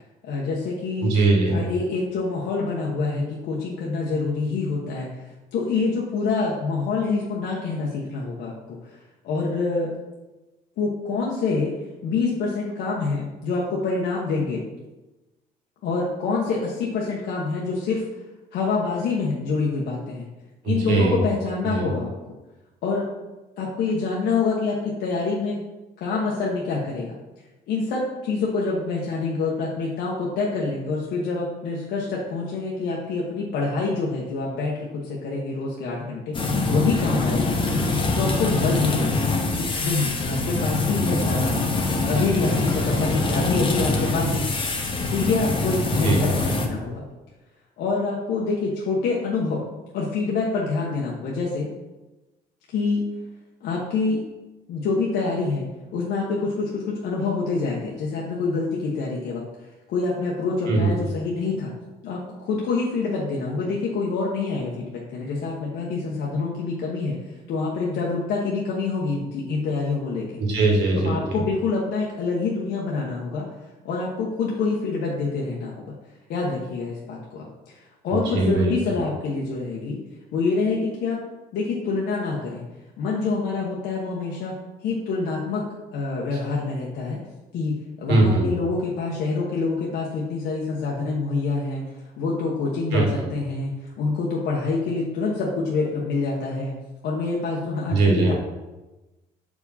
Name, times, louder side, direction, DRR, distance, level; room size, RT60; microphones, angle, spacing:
voice 1, 0.2-1.1 1.5-5.1 5.5-9.0 9.2-9.9 10.8-11.8 12.0-14.6 15.8-18.0 18.5-20.3 20.6-22.1 22.8-23.1 23.6-25.6 26.0-27.2 27.7-37.8 38.1-41.6 42.1-44.5 45.1-47.0 47.8-49.6 49.9-51.7 52.7-53.1 53.6-54.2 54.7-55.7 55.9-59.4 59.9-61.7 62.0-70.3 70.9-73.5 73.8-75.9 76.3-80.0 80.3-81.2 81.5-82.6 83.0-84.6 84.8-85.7 85.9-87.2 87.5-91.8 92.2-96.7 97.0-98.0, left 4 dB, 75° left, -4 dB, 1.2 m, -26 dB
voice 2, 1.0-1.6 20.6-21.2 21.6-21.9 46.0-46.2 60.7-61.0 70.4-71.4 78.1-78.7 88.1-88.5 92.9-93.1 97.9-98.3, right 3 dB, 85° right, -2 dB, 2.0 m, -20 dB
sound 1, 36.3-46.7, left 3 dB, 30° left, 1.1 m, -24 dB
6.9 x 4.9 x 4.2 m, 1.1 s
cardioid pair, 110°, 17 cm